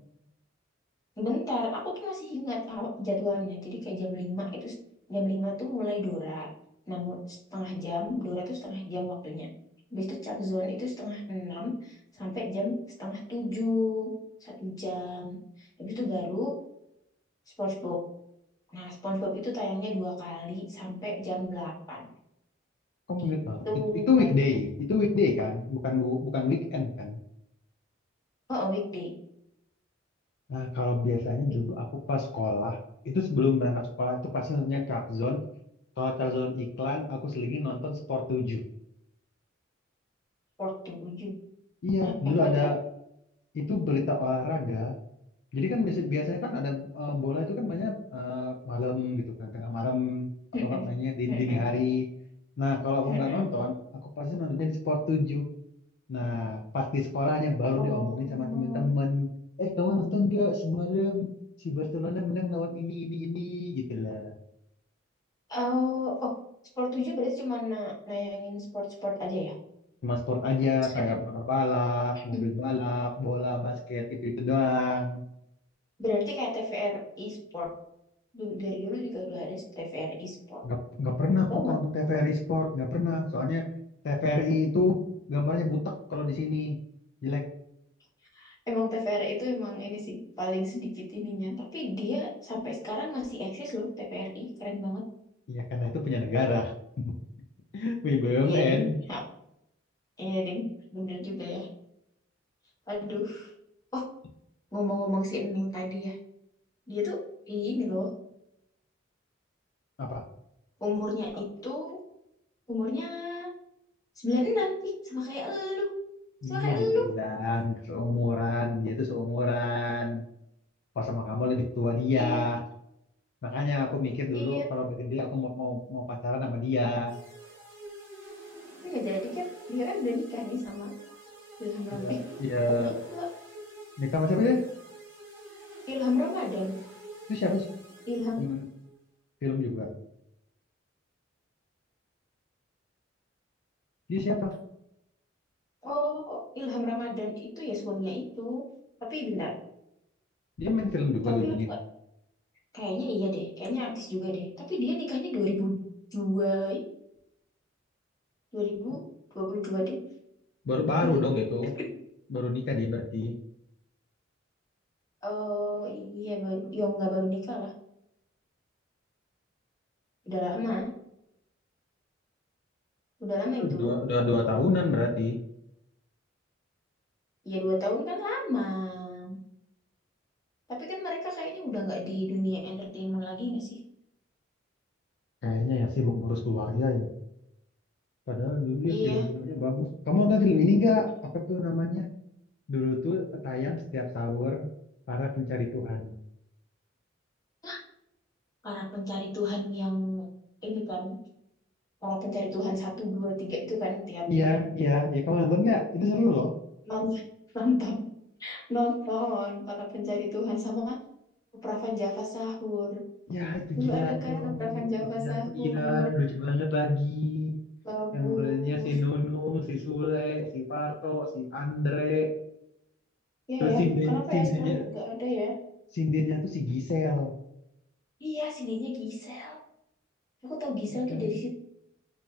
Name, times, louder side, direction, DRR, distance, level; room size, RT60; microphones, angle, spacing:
voice 1, 1.2-4.7 5.1-6.5 6.9-9.5 9.9-14.1 14.4-16.5 17.6-18.0 18.7-22.1 23.2-23.4 23.6-24.2 28.5-29.1 31.5-31.6 40.6-41.3 42.0-42.1 42.4-42.6 50.5-50.9 51.3-51.6 53.1-53.5 57.8-58.9 65.5-66.3 66.8-69.5 70.8-70.9 72.1-72.4 76.0-77.7 78.3-80.6 81.5-81.7 88.3-95.0 98.4-99.2 100.2-101.7 102.9-103.5 103.9-104.0 104.7-106.2 106.9-107.2 107.5-108.1 110.8-112.0 112.7-113.5 114.2-115.9 116.5-117.1 122.1-122.4 124.3-124.7 128.8-130.9 131.6-132.2 132.9-133.3 135.9-136.7 138.1-138.4 145.8-148.6 149.1-149.5 151.2-151.8 152.7-155.8 156.1-156.8 158.5-159.0 159.3-160.0 161.0-161.4 161.7-161.8 165.2-167.7 170.3-170.9 173.2-173.9 177.4-179.4 180.7-183.8 188.9-189.3 197.6-197.8 198.6-200.3 200.6-201.2 202.0-204.6 206.9-207.2 207.5-208.0 208.4-211.0 211.6-213.0 213.7-216.1 217.8-219.0 223.5-225.5 228.2-229.6 230.4-231.5, left 2 dB, 20° left, -5 dB, 1.0 m, -32 dB
voice 2, 23.1-23.7 24.1-27.2 30.5-32.8 33.1-35.4 36.0-38.6 41.8-42.8 43.5-44.9 45.5-50.3 50.6-52.1 52.6-53.8 54.2-55.5 56.1-59.3 59.6-61.3 61.6-64.3 70.0-75.2 80.6-83.7 84.0-86.8 87.2-87.4 95.5-97.1 97.7-99.0 110.0-110.2 116.4-120.2 121.0-122.6 123.4-127.1 132.0-133.0 134.0-134.7 137.3-137.7 138.4-138.6 139.4-139.9 144.1-144.5 150.6-151.7 160.7-161.7 162.3-163.4 173.6-175.4 185.4-187.1 188.3-192.1 192.7-194.7 195.1-196.1 204.3-206.5 213.3-217.6 218.1-222.3 223.6-224.8 225.9-227.3 231.1-231.3, left 3 dB, 55° left, 2 dB, 0.3 m, -28 dB
sound 1, 127.1-138.9, right 2 dB, 10° right, 1.1 m, -47 dB
3.0 x 2.6 x 2.3 m, 0.77 s
head